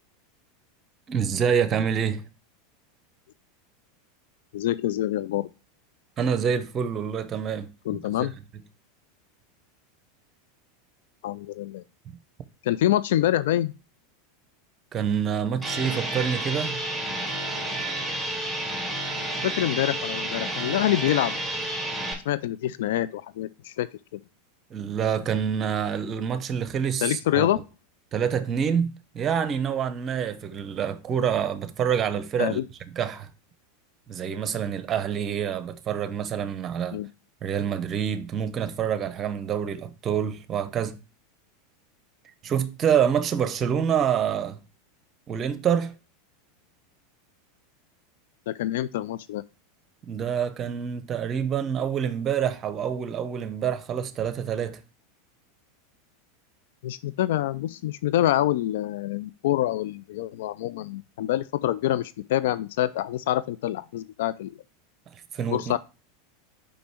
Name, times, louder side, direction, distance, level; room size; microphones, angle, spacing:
voice 1, 1.1-2.3 6.2-8.3 12.1-12.2 14.9-16.8 24.7-27.5 28.1-32.6 32.9-33.3 34.1-37.0 37.4-41.0 42.4-44.6 45.3-45.9 50.0-54.8 65.3-65.8, right 8 dB, 35° right, 0.8 m, -27 dB
voice 2, 4.5-5.5 7.9-8.3 11.2-11.8 12.6-13.7 19.4-21.3 22.3-23.9 27.0-27.6 32.4-32.6 36.9-37.1 48.5-49.4 56.8-64.6 65.5-65.8, left 13 dB, 65° left, 0.3 m, -26 dB
sound 1, 15.6-22.1, right 1 dB, 5° left, 2.5 m, -30 dB
5.2 x 5.1 x 4.3 m
hypercardioid pair, 90°, 0 cm